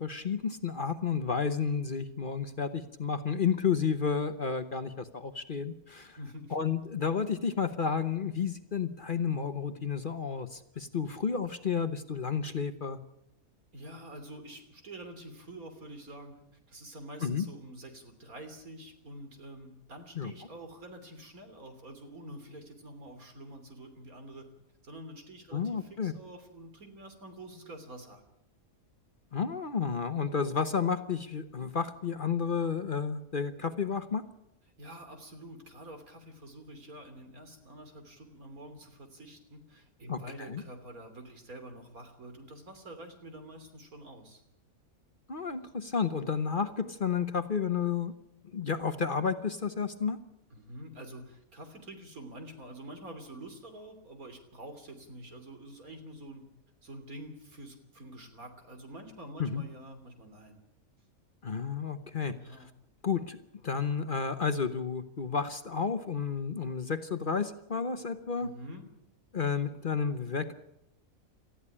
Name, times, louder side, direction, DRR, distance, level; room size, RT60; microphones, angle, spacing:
voice 1, 0.0-6.2 6.5-13.0 17.2-17.4 20.2-20.3 25.5-26.1 29.3-34.2 40.1-40.6 45.3-48.1 48.5-50.2 59.4-59.6 61.4-62.6 63.0-63.4 63.6-68.5 69.3-70.5, left 6 dB, 40° left, 10 dB, 1.0 m, -31 dB
voice 2, 6.2-6.6 13.7-16.4 16.7-24.5 24.8-28.2 34.8-44.4 50.5-56.4 56.8-60.6 62.3-62.7 68.4-68.9, right 1 dB, 80° right, 6 dB, 3.6 m, -47 dB
19.5 x 14.0 x 10.0 m, 0.83 s
omnidirectional pair, 1.5 m